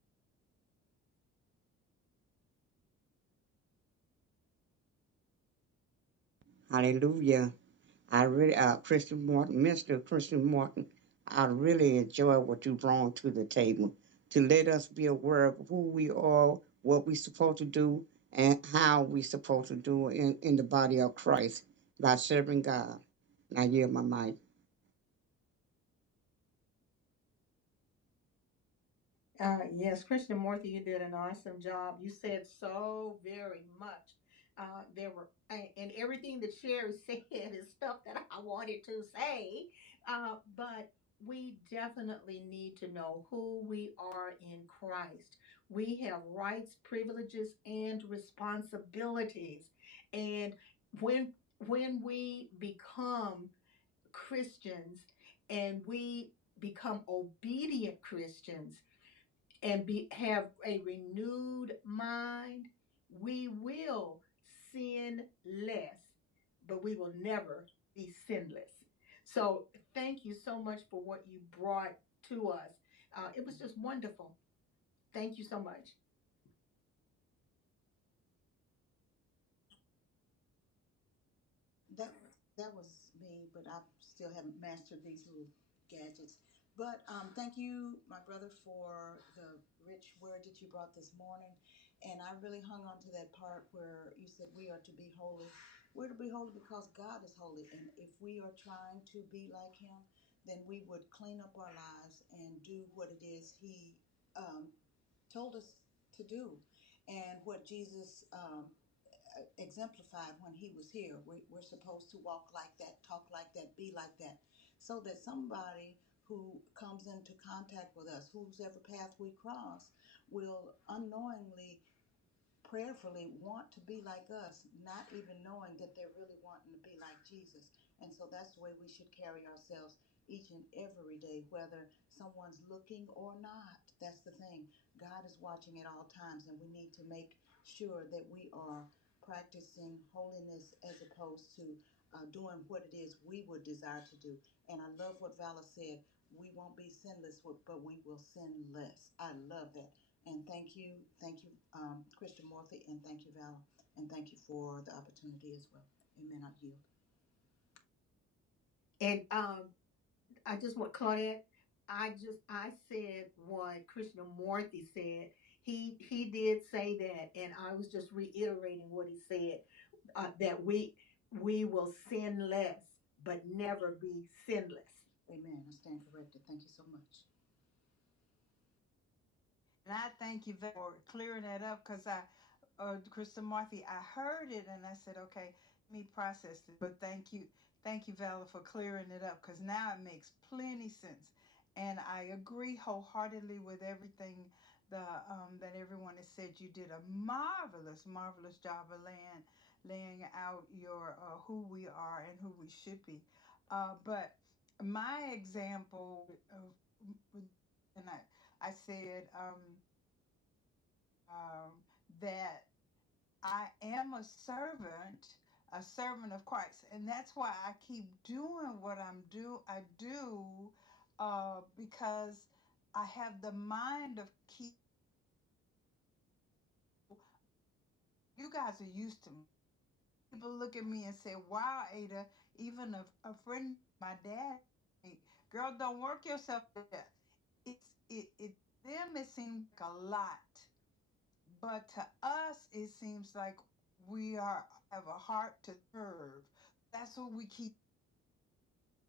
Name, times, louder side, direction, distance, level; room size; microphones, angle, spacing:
voice 1, 6.7-7.5 8.1-10.7 11.3-13.9 14.3-16.6 16.8-18.0 18.3-21.6 22.0-23.0 23.5-24.3, right 7 dB, 40° right, 0.5 m, -29 dB
voice 2, 29.3-34.0 34.3-35.2 35.5-40.8 41.2-51.3 51.6-53.5 54.1-56.2 56.6-58.7 59.0-59.1 59.6-62.7 63.1-64.2 64.7-66.0 66.6-67.6 68.0-68.6 69.1-69.6 69.9-71.9 72.2-74.3 75.1-75.9 159.0-159.7 160.4-161.4 161.9-165.3 165.6-169.9 170.1-170.9 171.3-172.8 173.2-174.8, left 6 dB, 80° left, 1.6 m, -40 dB
voice 3, 81.9-82.2 82.6-85.5 85.9-104.0 104.3-104.7 105.3-105.8 106.1-108.7 109.0-116.0 116.3-121.9 122.6-129.9 130.3-144.4 144.7-146.0 146.3-153.6 154.0-155.8 156.1-156.8 175.3-177.2, left 5 dB, 60° left, 1.3 m, -50 dB
voice 4, 179.9-204.3 204.8-206.7 207.0-207.5 208.0-209.8 211.3-211.8 212.1-212.6 213.4-215.4 215.7-222.4 222.9-224.7 227.1-227.3 228.4-229.4 230.3-234.6 235.0-237.1 237.7-237.8 238.1-238.6 238.8-240.7 241.5-243.6 244.0-247.7, left 4 dB, 15° left, 0.6 m, -45 dB
7.0 x 2.5 x 2.7 m
cardioid pair, 90°, 30 cm